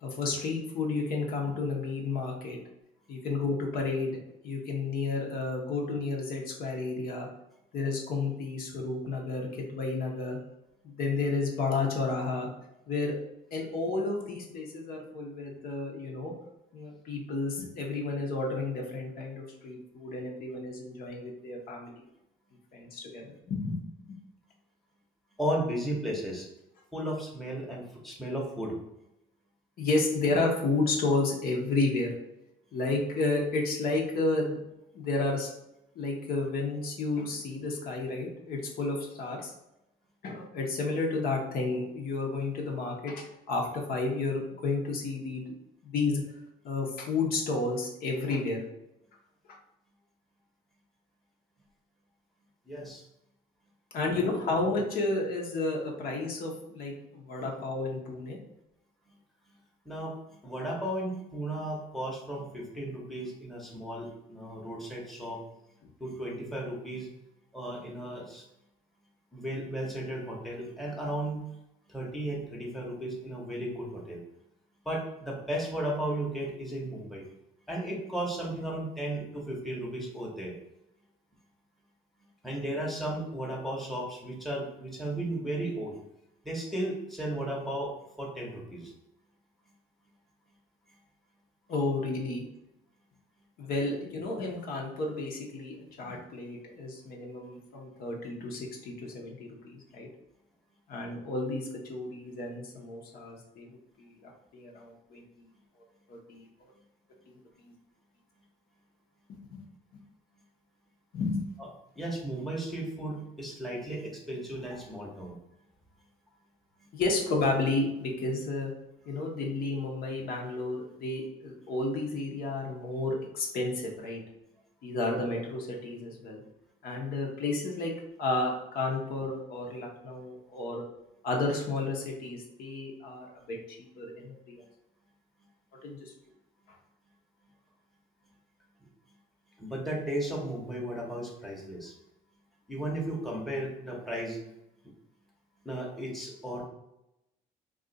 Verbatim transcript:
Uh, for street food, you can come to Nabil Market. You can go to Parade. You can near uh, go to near Z Square area. There is Kumti, Swaroop Nagar, Kitwai Nagar. Then there is Bada Choraha, where and all of these places are full with uh, you know uh, people's. Everyone is ordering different kind of street food, and everyone is enjoying with their family and friends together. All busy places, full of smell and f- smell of food. Yes, there are food stalls everywhere. Like uh, it's like uh, there are s- like uh, once you see the sky, right, it's full of stars. It's similar to that thing. You are going to the market after five, you're going to see the these uh, food stalls everywhere. Yes. And you know how much uh, is uh, a price of like vada pav in Pune? Now, vada pav in Pune cost from fifteen rupees in a small uh, roadside shop to twenty-five rupees uh, in a s- well well settled hotel, and around thirty and thirty-five rupees in a very good hotel. But the best vada pav you get is in Mumbai, and it costs something around ten to fifteen rupees over there. And there are some vada pav shops which are which have been very old. They still sell vada pav for ten rupees. Oh, really? Well, you know, in Kanpur, basically, a chaat plate is minimum from thirty to sixty to seventy rupees, right? And all these kachoris and samosas, they would be roughly around twenty or thirty or fifteen rupees each. Uh, yes, Mumbai street food is slightly expensive than small town. Yes, probably because, uh, you know, Delhi, Mumbai, Bangalore, they uh, all these area are more expensive, right? These are the metro cities as well. And uh, places like uh, Kanpur or Lucknow or other smaller cities, they are a bit cheaper in every aspect, not in just food. But the taste of Mumbai vada pav is priceless. Even if you compare the price, uh, it's or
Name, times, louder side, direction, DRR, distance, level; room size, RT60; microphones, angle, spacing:
voice 1, 0.0-2.6 3.1-4.2 4.4-7.3 7.7-10.4 10.8-12.5 12.9-13.2 13.5-16.3 16.7-22.0 22.7-23.8 29.8-32.1 32.7-34.6 34.9-35.5 35.9-39.5 40.2-45.4 45.8-46.2 46.6-48.6 53.9-58.4 91.7-92.4 93.6-100.1 100.9-103.7 104.0-105.2 106.1-106.5 107.3-107.7 109.3-109.6 111.1-111.4 116.9-118.7 119.1-124.2 124.8-126.4 126.8-127.9 128.2-130.8 131.2-133.6 134.0-134.6 135.8-136.0, left 3 dB, 60° left, -1 dB, 0.8 m, -32 dB
voice 2, 25.4-26.5 26.9-28.8 52.7-53.0 54.1-54.2 59.9-60.2 60.4-65.4 66.0-67.1 67.5-68.4 69.3-71.5 71.9-74.2 74.8-77.3 77.7-80.5 82.4-86.0 86.4-88.9 112.0-115.3 139.6-141.9 142.7-144.4 145.6-146.7, right 1 dB, ahead, -3 dB, 0.8 m, -35 dB
2.4 x 2.4 x 3.9 m, 0.87 s
cardioid pair, 110°, 17 cm